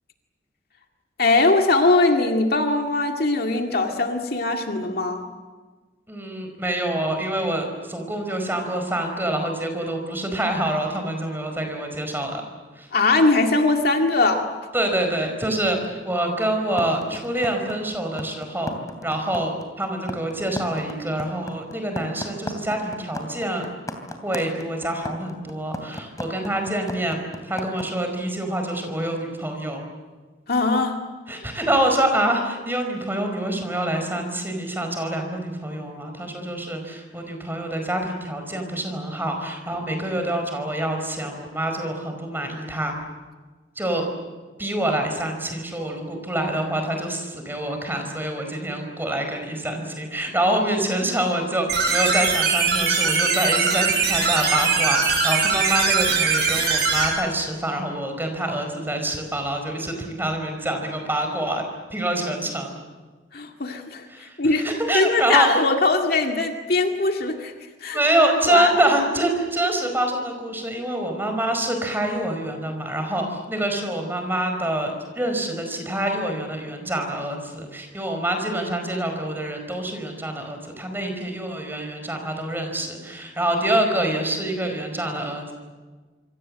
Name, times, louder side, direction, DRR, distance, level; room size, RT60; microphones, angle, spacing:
voice 1, 1.2-5.2 12.9-14.5 30.5-31.0 63.3-64.7 64.9-67.5 67.8-68.0 68.5-68.7, left 3 dB, 50° left, 3 dB, 2.2 m, -21 dB
voice 2, 6.1-12.4 12.7-12.9 14.7-15.8 16.0-18.7 19.0-23.7 24.2-29.8 31.3-43.0 43.8-44.1 44.6-61.6 61.9-62.8 64.1-65.6 67.9-85.5, right 1 dB, 10° right, 4 dB, 4.9 m, -26 dB
sound 1, 16.8-27.8, left 1 dB, 20° left, 3.0 m, -34 dB
sound 2, 51.7-57.1, right 5 dB, 55° right, 7.6 m, -21 dB
26.5 x 25.5 x 7.6 m, 1.3 s
head